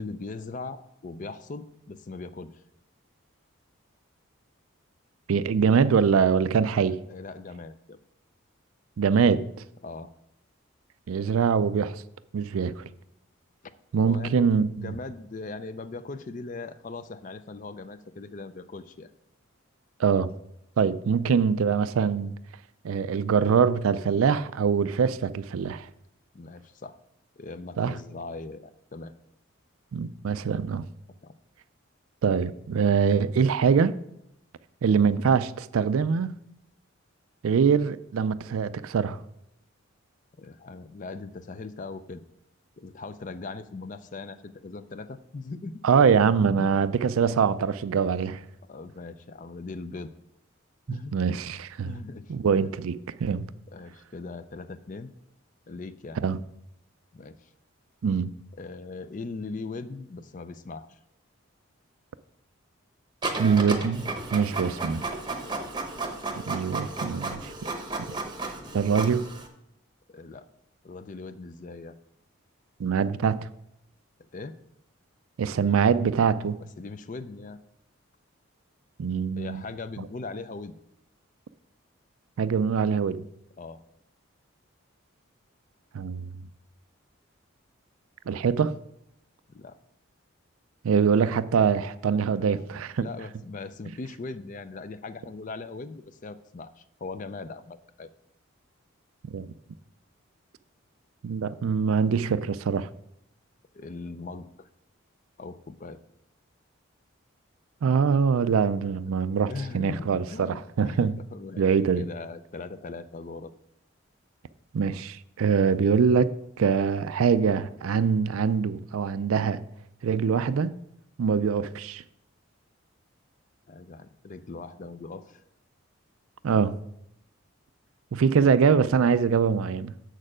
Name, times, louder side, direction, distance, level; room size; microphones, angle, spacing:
voice 1, 0.0-2.6 7.1-8.0 9.8-10.1 14.0-19.1 26.3-27.0 27.4-29.1 31.2-31.3 40.4-42.2 42.8-45.8 46.4-46.8 48.7-50.1 50.9-51.1 51.8-52.3 52.6-52.7 53.7-55.1 55.7-56.2 57.1-57.5 58.6-61.0 65.5-65.7 70.1-70.5 70.8-72.0 74.3-74.6 76.8-77.6 79.4-80.7 83.6-83.8 89.5-89.8 92.4-92.7 93.0-98.1 103.7-104.7 105.4-106.0 109.5-111.6 112.0-113.5 123.7-125.4, left 3 dB, 35° left, 0.4 m, -39 dB
voice 2, 5.3-7.0 9.0-9.4 11.1-12.0 12.3-12.8 13.9-14.9 20.0-20.3 20.8-22.3 22.8-25.9 27.8-27.9 29.9-30.9 32.2-33.9 34.8-36.3 37.4-39.2 45.8-48.4 50.9-52.0 52.3-53.5 56.2-56.4 58.0-58.3 63.4-65.0 66.5-67.5 68.7-69.2 72.8-73.5 75.4-76.6 79.0-79.6 80.0-80.1 82.4-83.2 85.9-86.3 88.3-88.7 90.8-93.1 99.3-99.5 101.2-102.9 107.8-111.1 111.6-112.0 114.7-119.6 120.0-120.8 121.2-122.0 126.4-126.8 128.1-129.9, right 6 dB, 80° right, 0.4 m, -23 dB
Printer, 63.2-69.5, right 3 dB, 20° right, 0.8 m, -33 dB
7.6 x 6.5 x 4.9 m
head